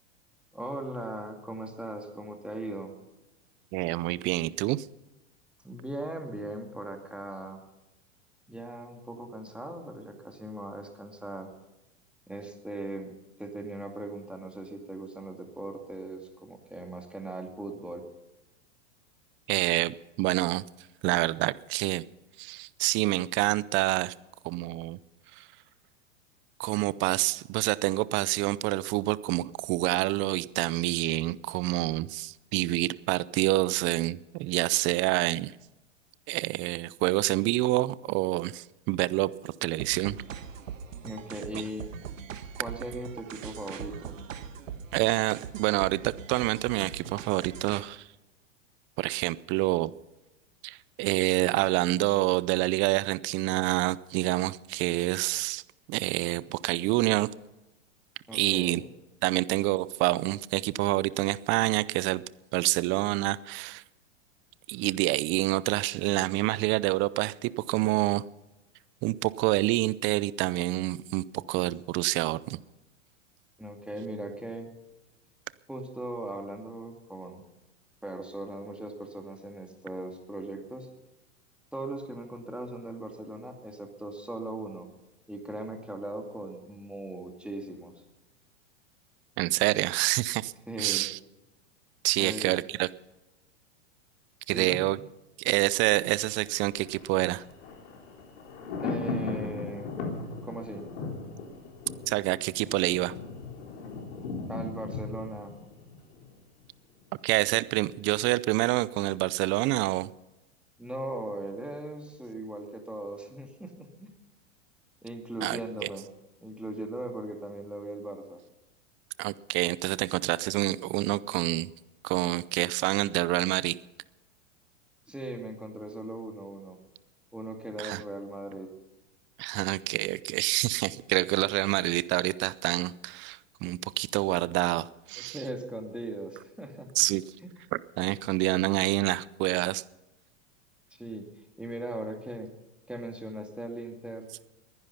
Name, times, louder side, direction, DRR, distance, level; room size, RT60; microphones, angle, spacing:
voice 1, 0.5-2.9 5.6-7.6 8.5-11.5 12.3-13.1 13.4-18.0 41.0-41.9 42.6-44.2 58.3-58.8 73.6-74.7 75.7-77.4 78.0-80.9 81.7-84.9 85.3-87.9 90.7-91.1 92.2-92.6 94.5-94.9 98.8-99.9 100.2-100.8 104.5-105.5 110.8-114.1 115.0-116.1 116.4-118.4 125.1-126.8 127.3-128.7 135.1-136.9 137.4-137.6 140.9-141.3 141.6-142.5 142.9-144.3, right 1 dB, 5° right, 3 dB, 2.3 m, -39 dB
voice 2, 3.7-4.9 19.5-20.6 21.0-22.0 22.4-24.1 24.4-25.0 25.4-25.5 26.6-35.5 36.3-40.2 41.5-41.6 44.9-48.1 49.0-49.9 50.6-55.6 55.9-57.3 58.3-58.8 59.2-62.2 62.5-63.8 64.7-68.2 69.0-72.6 89.4-90.5 90.8-91.2 92.0-92.9 94.5-95.0 95.4-97.4 102.1-103.1 107.2-110.1 115.4-115.9 119.2-121.7 122.0-123.8 127.8-128.0 129.4-135.4 137.0-137.2 137.7-139.8, right 19 dB, 30° right, 19 dB, 0.5 m, -27 dB
sound 1, 39.8-47.8, right 7 dB, 80° right, 1.6 m, -41 dB
Thunder, 95.7-106.7 107.0-107.1, left 3 dB, 60° left, 4.3 m, -38 dB
20.5 x 10.5 x 5.7 m, 1.0 s
hypercardioid pair, 115°, 38 cm